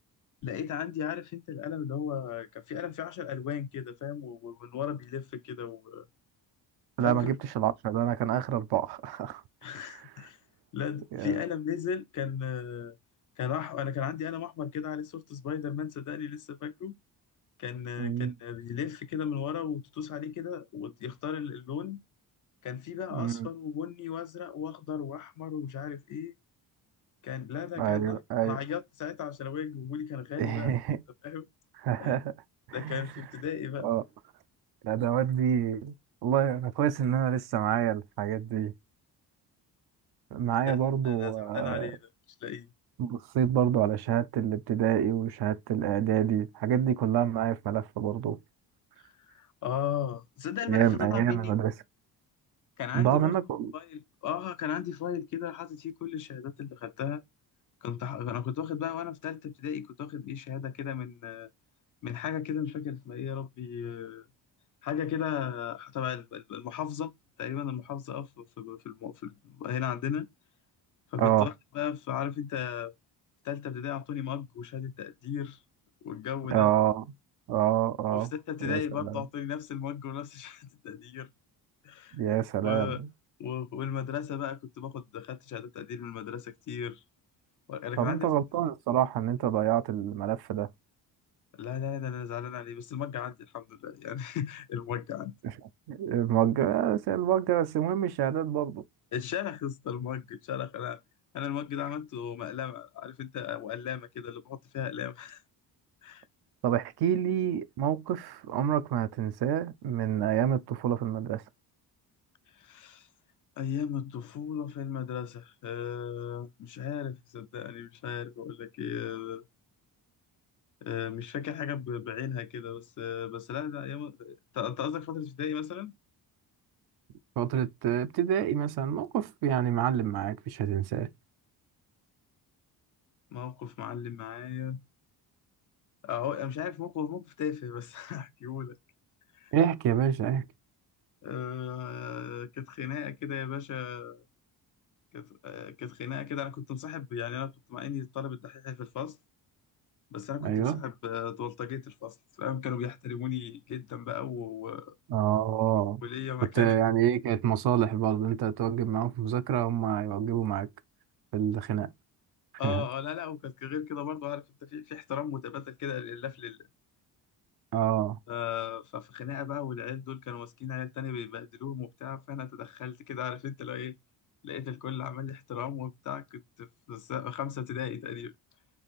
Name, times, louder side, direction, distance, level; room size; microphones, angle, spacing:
voice 1, 0.4-6.1 7.0-7.3 9.6-10.4 10.7-13.0 13.4-16.9 17.6-22.0 22.6-26.3 27.2-30.7 31.2-31.5 32.0-32.1 32.7-33.9 40.7-40.8 41.0-42.0 42.4-42.7 49.3-51.5 52.8-53.4 53.7-57.2 57.8-61.5 62.0-64.3 64.8-67.1 67.4-70.3 71.1-72.9 73.4-75.6 76.0-76.7 78.1-81.3 81.8-82.2 82.6-83.0 83.4-87.0 87.7-88.3 91.5-95.4 99.1-101.0 101.3-105.4 106.0-106.2 112.6-113.1 113.6-119.4 120.8-125.9 133.3-134.8 136.0-138.8 139.4-139.5 141.2-144.2 145.1-149.2 150.1-154.9 156.0-156.7 162.6-166.6 168.3-173.9 174.4-178.3, left 8 dB, 50° left, 0.5 m, -36 dB
voice 2, 7.0-9.4 9.7-10.2 11.1-11.4 18.0-18.3 23.1-23.5 27.8-28.6 30.4-31.0 31.8-32.3 32.7-33.1 33.8-34.0 34.8-35.9 36.2-38.7 40.3-41.9 43.0-48.4 50.6-51.7 52.9-53.7 71.2-71.5 76.5-77.0 77.5-78.3 78.6-79.2 82.1-83.1 88.0-90.7 95.9-98.8 106.6-111.4 127.4-131.1 139.5-140.5 150.4-150.8 155.1-156.0 156.6-160.7 161.3-161.9 162.6-162.9 167.7-168.2, right 10 dB, 65° right, 0.5 m, -27 dB
3.4 x 2.5 x 4.1 m
cardioid pair, 100°, 42 cm